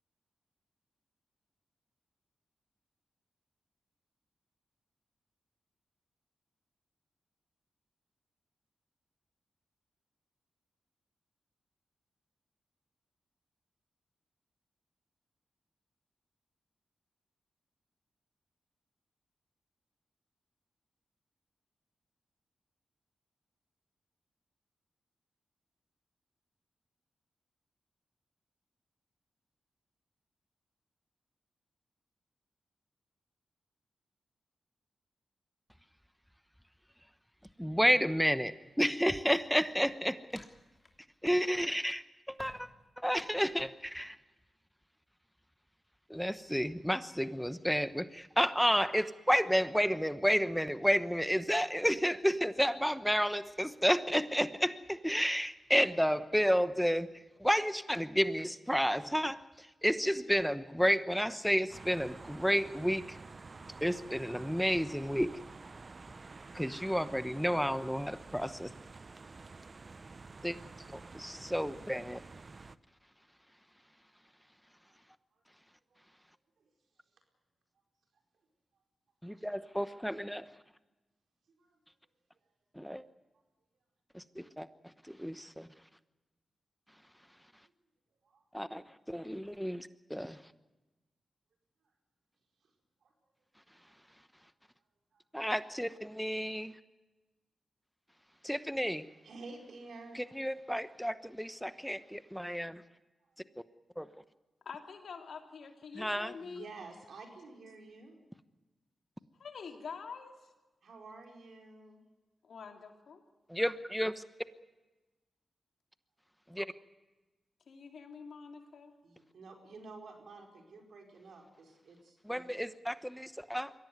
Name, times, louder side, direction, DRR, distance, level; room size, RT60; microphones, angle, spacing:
sound 1, 37.4-37.6 39.8-41.1 42.4-42.9 43.1-44.0, left 2 dB, 30° left, 3.1 m, -55 dB
voice 1, 37.6-40.5 41.2-42.7 43.0-44.2 46.1-63.2 63.8-65.3 66.5-68.7 70.4-70.6 70.9-72.2 79.2-80.5 82.7-83.0 84.1-84.7 85.0-85.7 88.5-90.4 95.3-96.8 98.4-99.1 100.1-102.8 104.0-104.1 105.9-106.3 113.5-114.2 116.5-116.7 122.2-123.7, equal, ahead, 12 dB, 1.0 m, -31 dB
sound 2, 61.7-72.8, right 3 dB, 45° right, 0.9 m, -50 dB
voice 2, 99.2-100.2 106.4-108.2 110.8-112.0 119.0-122.4, right 3 dB, 75° right, 2 dB, 4.7 m, -51 dB
voice 3, 104.6-106.7 109.4-110.5 112.4-113.2 117.7-118.9, left 5 dB, 75° left, 3 dB, 2.8 m, -46 dB
22.5 x 16.5 x 9.4 m, 1.1 s
cardioid pair, 50°, 0 cm